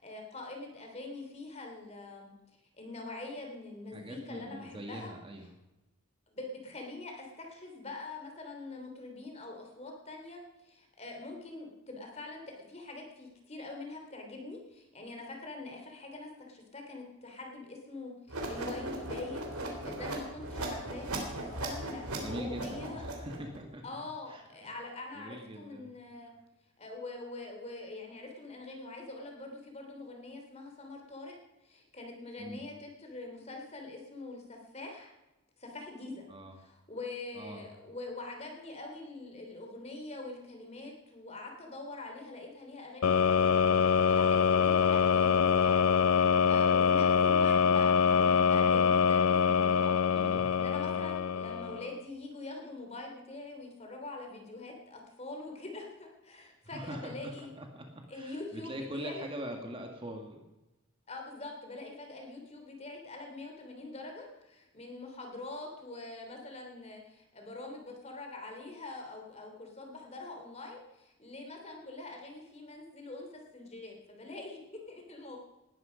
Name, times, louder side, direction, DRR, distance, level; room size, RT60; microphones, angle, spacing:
voice 1, 0.0-2.3 2.8-5.1 6.3-21.1 21.4-23.0 23.8-26.3 26.8-31.3 31.6-35.1 35.6-36.3 36.6-49.9 50.5-57.5 58.1-59.3 61.1-75.4, left 2 dB, 30° left, 2 dB, 3.2 m, -44 dB
voice 2, 3.9-5.5 22.1-23.8 24.3-24.7 25.1-25.9 32.4-32.6 36.3-36.6 37.3-37.6 50.1-50.5 50.9-51.1 56.7-60.4, equal, 25° right, 3 dB, 1.8 m, -43 dB
sound 1, 18.3-23.6, right 1 dB, 90° right, 3.7 m, -38 dB
sound 2, 43.0-51.9, left 6 dB, 80° left, 0.6 m, -25 dB
19.0 x 12.0 x 5.1 m, 0.99 s
head